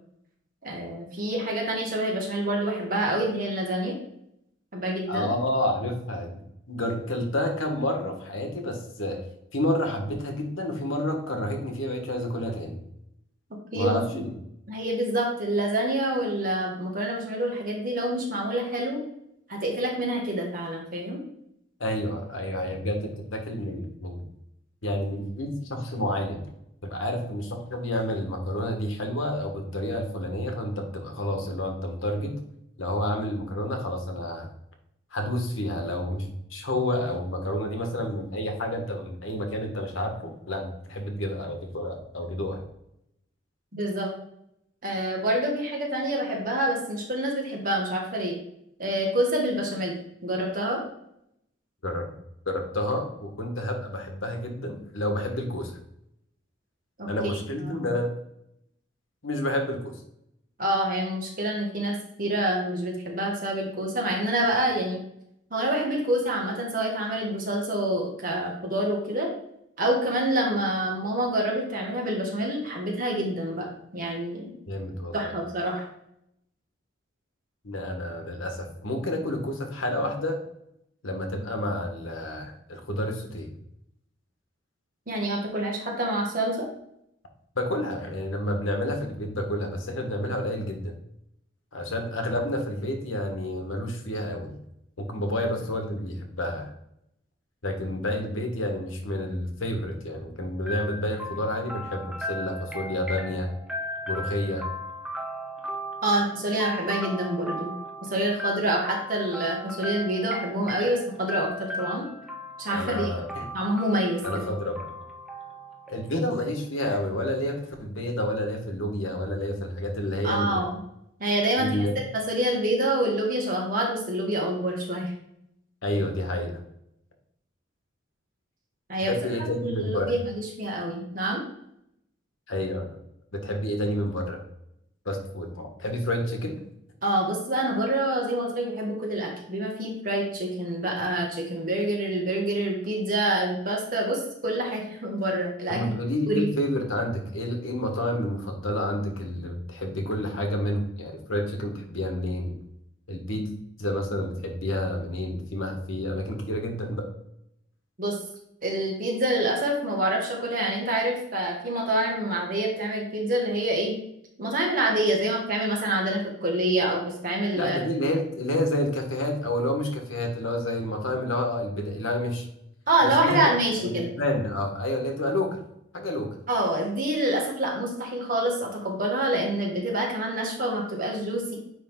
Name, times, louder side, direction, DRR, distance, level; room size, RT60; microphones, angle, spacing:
voice 1, 0.6-4.0 4.7-5.3 13.7-14.2 14.7-19.0 19.5-21.2 43.7-44.1 44.8-48.4 48.8-49.9 50.2-50.8 57.0-57.3 57.6-57.9 60.6-65.0 65.5-69.3 69.8-74.5 75.1-75.8 85.1-86.7 106.0-107.7 108.0-112.0 112.6-113.1 113.5-114.4 120.2-120.8 121.2-121.7 122.3-125.1 128.9-129.1 129.6-131.4 137.0-145.8 146.3-146.5 158.0-158.2 158.6-164.0 164.4-167.8 172.9-174.1 176.5-181.6, right 1 dB, 45° right, -1 dB, 1.9 m, -27 dB
voice 2, 5.1-6.4 6.7-9.2 9.5-12.8 13.7-14.3 21.8-24.2 24.8-26.4 26.9-32.3 32.8-34.5 35.1-42.6 51.8-52.0 52.4-55.7 57.1-58.1 59.2-59.9 74.7-75.3 77.6-80.4 81.0-83.5 87.5-90.9 91.7-94.6 95.0-96.7 97.6-103.5 104.1-104.7 112.7-113.5 114.2-114.9 115.9-120.6 121.5-122.0 125.8-126.6 129.0-130.1 132.5-133.0 133.3-134.4 135.0-136.6 145.7-152.5 153.1-153.5 153.8-157.1 167.5-172.4 173.0-173.5 173.8-175.6 175.9-176.3, left 1 dB, 90° left, 3 dB, 1.4 m, -29 dB
sound 1, 100.7-116.4, left 1 dB, 5° right, 0.7 m, -37 dB
9.4 x 3.5 x 3.8 m, 0.76 s
head